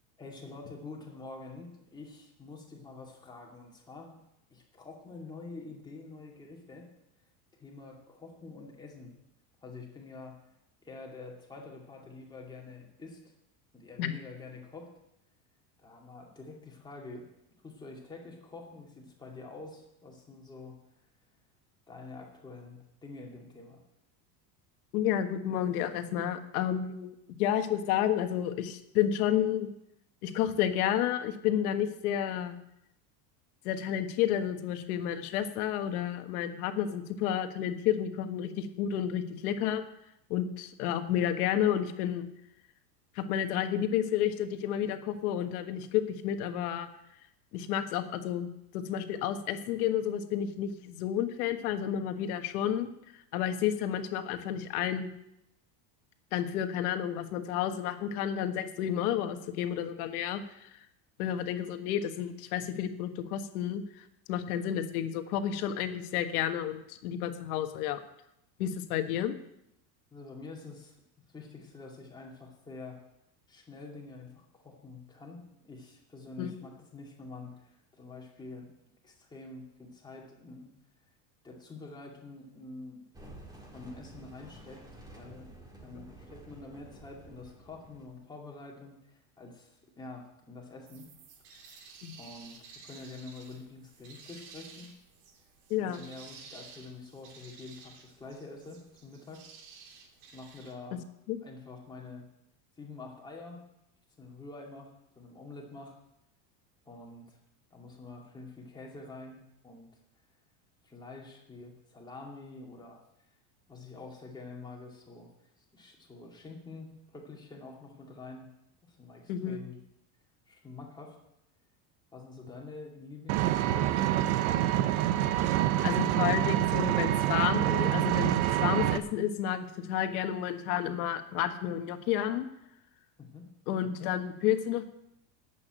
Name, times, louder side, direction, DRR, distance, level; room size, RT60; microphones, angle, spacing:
voice 1, 0.2-4.1 4.5-6.9 7.5-9.1 9.6-10.4 10.8-13.2 13.7-14.9 15.8-17.3 17.6-20.8 21.9-23.8 70.1-71.0 71.3-73.0 73.5-78.7 79.0-80.7 81.4-83.1 83.7-84.8 85.1-85.5 85.8-91.1 91.7-91.8 92.2-94.9 95.8-99.5 100.3-101.0 101.4-102.3 102.8-103.6 104.2-106.0 106.9-107.4 107.7-109.9 110.8-113.0 113.7-118.5 118.9-119.8 120.5-121.2 122.1-124.6 133.2-133.5, left 3 dB, 10° left, -2 dB, 2.3 m, -47 dB
voice 2, 24.9-29.7 30.2-32.6 33.6-39.8 40.3-42.3 43.1-46.9 47.5-52.9 53.1-55.1 56.3-60.7 61.2-68.0 68.6-69.3 76.4-76.5 92.0-92.1 95.7-96.0 101.3-101.4 119.3-119.6 125.8-132.5 133.7-134.8, left 10 dB, 65° left, 8 dB, 1.5 m, -31 dB
sound 1, 83.1-88.1, right 1 dB, 10° right, 1.8 m, -51 dB
sound 2, 90.9-100.7, right 5 dB, 75° right, 3.0 m, -53 dB
Vehicle, 123.3-129.0, right 13 dB, 50° right, 0.8 m, -26 dB
11.0 x 8.5 x 9.2 m, 0.83 s
supercardioid pair, 170°, 47 cm